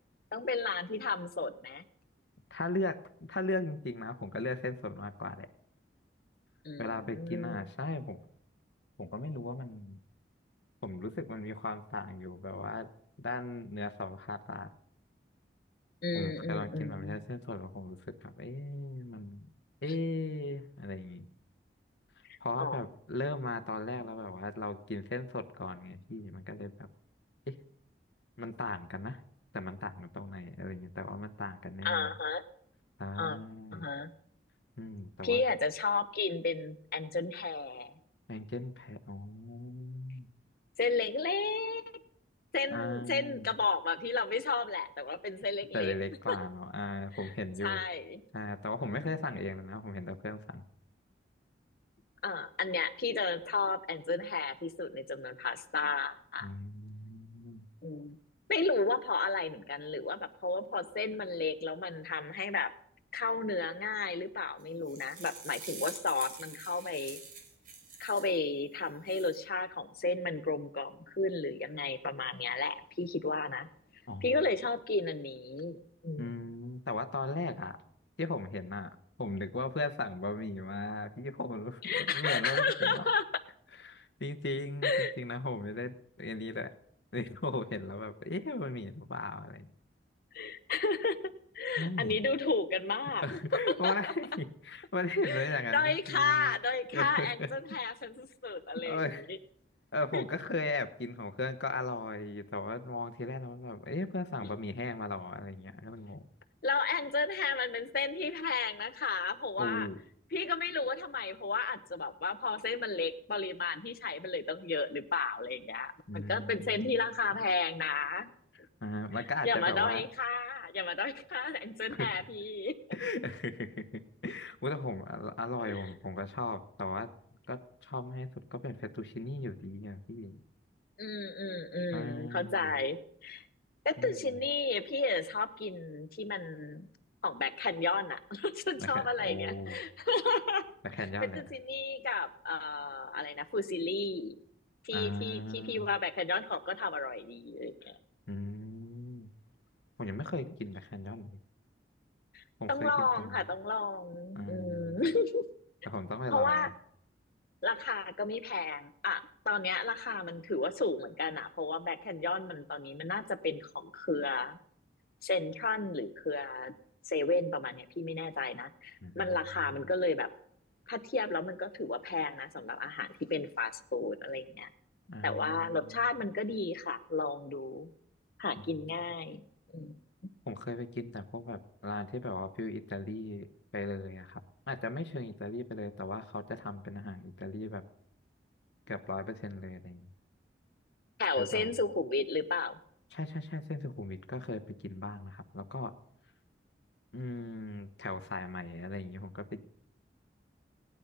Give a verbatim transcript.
ต้องเป็นร้านที่ทำสดนะถ้าเลือกถ้าเลือกจริงๆนะผมก็เลือกเส้นสดมากกว่าแหละอืเวลาไปกินอาหารมใช่ผมผมก็ไม่รู้ว่ามันผมรู้สึกมันมีความต่างอยู่แบบว่าด้านเนื้อสัมผัสอะผมอืมเคยลองกินอืมอืมแบบไม่ใช่เส้นสดแล้วผมรู้สึกแบบเอ๊ะมันเอ๊ะอะไรอย่างงี้เพราะอ๋อว่าแบบเริ่มมาตอนแรกแล้วแบบว่าเรากินเส้นสดก่อนไงพี่มันก็เลยแบบเอ๊ะมันต่างกันนะแต่มันต่างกันตรงไหนอะไรอย่างเงี้ยแต่ว่ามันต่างกันแน่อ่าฮะใช่อ่าฮะอืมแต่ว่า พี่อาจจะชอบกินเป็นแองเจิลแฮร์ แองเจิลแพะอ๋อเส้นเล็กๆเส้นอ่เส้นากระบอกแบบที่เราไม่ชอบแหละแต่ว่าเป็นเส้นแต่เล็กเล็กๆกว่าเนาะอ่าผมเห็นๆ อยู่ใช่ใช่แต่ว่าผมไม่เคยสั่งเองนะผมเห็นแต่เพื่อนสั่งอ่าอันเนี้ยพี่จะชอบแองเจิลแฮร์ที่สุดในจำนวนพาสต้าอ่ะอืมอืมไม่รู้ว่าเพราะอะไรเหมือนกันหรือว่าแบบเพราะว่าพอเส้นมันเล็กแล้วมันทำให้แบบเข้าเนื้อง่ายหรือเปล่าไม่รู้นะแบบหมายถึงว่าซอสมันเข้าไปเข้าไปทำให้รสชาติของเส้นมันกลมกล่อมขึ้นหรือยังไงประมาณเนี้ยแหละพี่คิดว่านะอ๋อพี่ก็เลยชอบกินอันนี้อืมอืมแต่ว่าตอนแรกอะที่ผมเห็นอะผมนึกว่าเพื่อนสั่งบะหมี่มาพี่ผมรู้เหมือนว่าเห็นว่าจริงๆจริงๆนะผมไม่ได้อันนี้เลยนี่ผมเห็นแล้วแบบเอ๊ะบะหมี่หรือเปล่าอะไรไม่ อันนี้ดูถูกกันมาก ไม่ไม่ได้เห็นเลยอย่างนั้นด้อยจริงค่าด้อยค่าแองเจิลแฮร์ฉันสุดๆอะไรๆเออ อย่างนี้ เออผมก็เคยแอบกินของเพื่อนก็อร่อยแต่ว่ามองทีแรกแล้วแบบเอ๊ะเพื่อนสั่งบะหมี่แห้งมาหรออะไรเงี้ยก็เลยงงแล้วแองเจิลแฮร์มันเป็นเส้นที่แพงนะคะเพราะโอ้ว่าพี่ก็ไม่รู้ว่าทำไมเพราะว่าอาจจะแบบว่าพอเส้นมันเล็กปริมาณที่ใช้มันเลยต้องเยอะหรือเปล่าอะไรอย่างเงี้ยอืมันก็เป็นเส้นที่มราคาแพงนะอ่ามันก็อาจอย่ามาด้อจะแบบว่า ยค่าอย่ามาด้อยค่าแองเจิลแฮร์พี่ ว่าแต่ผมออร่อยผมผมก็ชอบแต่ว่าก็ชอบมากที่สุดก็เป็นเฟตตูชินี่อยู่ดีอ่ะพี่อืมอืมอือ่มเข้าใจาเฟตตูชินี่พี่จะชอบกินที่มันของแบ็คแคนยอนอะฉันชอบอะไรนะครับโอ้เนี่ย แต่แคนย เฟอนเลยนะตตูชินี่กับเอ่ออะไรนะฟูซิลี่อ่ที่ที่ที่าพี่ว่าแบ็คแคนยอนของก็ทำอร่อยดีอะไรเงี้ยอืมผมยังไม่เคยกินแต่แคนยอนเลยผมเคยต้องลองกินแต่ค่ะต้องลองอ่อืมาแต่ผมต้องไปลองเพราะว่าราคาก็ไม่แพงอ่ะตอนเนี้ยราคามันถือว่าสูงเหมือนกันอะเพราะว่าแบ็คแคนยอนมันตอนนี้มันน่าจะเป็นของเครือเซ็นทรัลหรือเครือเซเว่นประมาณเนี้ยพี่ไม่แน่ใจนะอืมันราคามันมก็เลยแบบถ้าเทียบแล้วมันก็ถือว่าแพงนะสำหรับอาหารที่เป็นฟาสต์ฟู้ดอะไรเงี้ยอ่แต่ว่ารสา ชาติมันก็ดีค่ะลองดูหากินง่ายอืมผมเคยไปกินแต่พวกแบบร้านที่แบบว่าฟิวอิตาลีไปเลยอะครับอาจจะไม่เชิงอิตาลีไปเลยแต่ว่าเขาจะทำเป็นอาหารอิตาลีแบบเกือบร้อยเปอร์เซ็นต์เลยอะไรอย่างนี้แถวเส้นคือแบบสุขุมวิทหรือเปล่าใช่ใช่ใช่เส้นสุขุมวิทก็เคยไปกินบ้างนะครับแล้วก็อืมแถวสายใหม่อะไรอย่างนี้ผมก็ไป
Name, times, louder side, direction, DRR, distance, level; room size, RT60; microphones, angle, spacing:
voice 1, 0.3-1.8 6.6-7.6 16.0-17.2 22.3-22.8 31.8-32.4 33.2-33.4 33.7-34.1 35.2-37.9 40.8-41.8 42.5-45.9 46.3-46.4 47.2-47.3 47.6-48.2 48.9-49.1 52.2-56.5 57.8-58.2 58.5-62.7 63.1-67.2 68.0-73.7 74.2-76.3 81.8-83.2 84.8-85.1 90.3-91.2 91.5-93.2 93.8-94.1 95.2-95.5 95.7-99.0 99.3-99.4 100.1-100.2 106.6-109.9 110.3-118.3 119.4-122.7 125.7-125.9 131.0-133.4 133.8-136.9 137.2-140.6 141.3-144.3 144.8-147.9 152.3-155.4 156.3-156.7 157.6-159.2 159.5-164.6 165.2-166.7 167.1-170.3 170.9-174.7 175.2-177.9 178.4-179.4 179.7-179.9 191.2-192.8, left 4 dB, 55° left, 12 dB, 0.9 m, -33 dB
voice 2, 2.5-3.0 3.3-5.5 6.8-8.2 9.0-10.0 10.8-12.9 13.2-14.7 16.1-19.5 19.8-21.3 22.4-26.9 27.5-27.6 28.4-29.2 29.5-32.1 33.0-33.9 34.8-35.4 38.3-40.3 42.7-43.5 45.7-47.8 48.3-50.6 56.4-57.7 74.1-74.2 76.2-77.8 78.2-83.1 83.8-86.7 87.1-89.7 91.8-92.2 93.2-96.6 96.9-97.5 98.9-99.3 99.9-106.3 109.6-110.0 116.1-116.9 118.8-120.1 121.9-122.3 122.9-127.1 127.5-130.4 131.9-132.7 134.0-134.2 138.8-139.8 141.0-141.4 144.9-145.8 148.3-149.3 150.0-151.3 152.6-153.4 154.3-155.0 155.9-156.7 169.0-169.2 175.1-175.8 178.9-179.0 180.5-183.5 183.7-184.4 184.7-187.8 188.9-190.1 191.4-191.7 193.1-195.9 197.1-199.6, left 2 dB, 80° left, 11 dB, 1.1 m, -37 dB
sound 1, 64.6-68.4 68.8-69.4, right 5 dB, 50° right, 3.6 m, -46 dB
17.5 x 11.0 x 5.4 m, 0.64 s
head